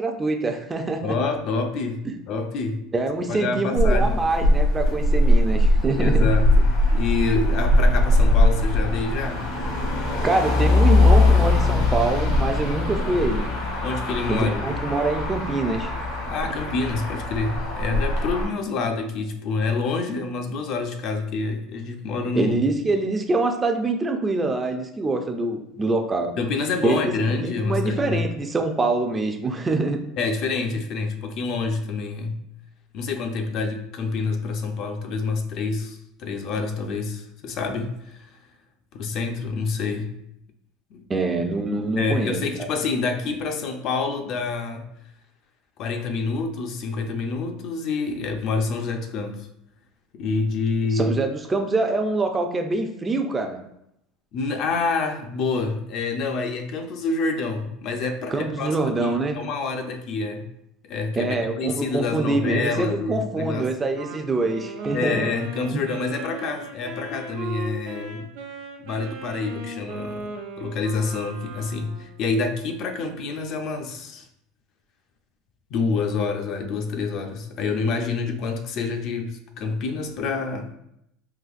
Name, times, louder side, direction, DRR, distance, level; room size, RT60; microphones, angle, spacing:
voice 1, 0.0-1.1 2.9-6.3 10.2-13.5 14.3-15.9 22.4-26.3 26.8-30.0 41.1-42.7 50.9-53.6 58.3-59.4 61.2-65.1 65.7-65.8, right 3 dB, 20° right, 5 dB, 0.4 m, -25 dB
voice 2, 1.0-2.8 3.3-4.2 5.9-9.5 12.6-13.2 13.8-14.7 16.3-22.7 26.4-28.3 30.2-32.4 32.9-38.4 38.9-40.1 40.9-41.0 42.0-44.8 45.8-49.5 50.1-51.2 54.3-60.5 60.8-63.8 64.9-68.3 68.8-70.3 70.6-74.3 75.7-80.7, left 4 dB, 50° left, 5 dB, 0.4 m, -27 dB
Motor vehicle (road), 3.8-18.5, left 1 dB, 75° left, 1.2 m, -20 dB
Wind instrument woodwind instrument, 63.9-72.2, right 2 dB, 80° right, 0.6 m, -37 dB
3.8 x 2.5 x 2.4 m, 0.78 s
supercardioid pair, 130°, 0 cm